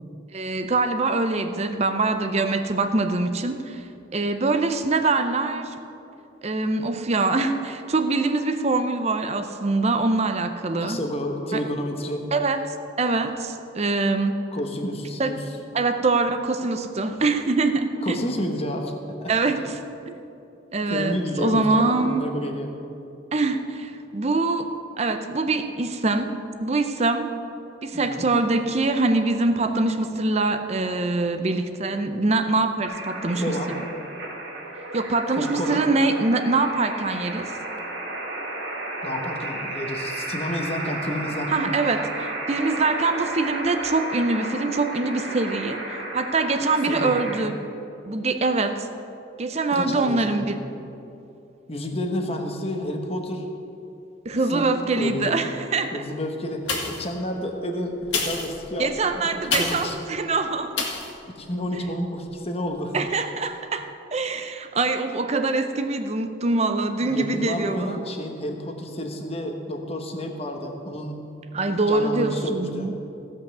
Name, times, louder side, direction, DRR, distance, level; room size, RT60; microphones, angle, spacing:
voice 1, 0.3-3.8 4.1-5.8 6.4-11.0 11.5-11.6 12.3-12.6 13.0-14.4 15.2-15.3 15.7-18.2 19.3-19.8 20.1-20.2 20.7-22.2 23.3-26.3 26.6-27.3 27.8-33.8 34.9-37.5 41.5-45.8 46.1-47.6 48.1-48.9 49.4-50.6 54.2-56.0 58.8-60.9 62.9-68.0 71.5-73.0, right 3 dB, 35° right, 8 dB, 0.6 m, -24 dB
voice 2, 10.8-12.3 14.5-15.4 18.0-18.9 19.2-19.3 20.9-22.7 27.9-28.3 33.3-33.7 35.3-35.8 39.0-41.7 46.8-47.1 49.7-50.6 51.7-53.5 54.5-54.7 55.0-55.4 55.9-60.0 61.3-62.9 67.0-71.2 71.8-72.9, left 1 dB, 30° left, 3 dB, 1.1 m, -30 dB
sound 1, 32.8-47.4, right 2 dB, 80° right, 2.5 m, -33 dB
Toaster Pop A, 56.6-57.2 58.0-60.0 60.7-61.1 61.6-61.7, left 4 dB, 85° left, 1.8 m, -28 dB
16.0 x 5.6 x 6.8 m, 2.8 s
head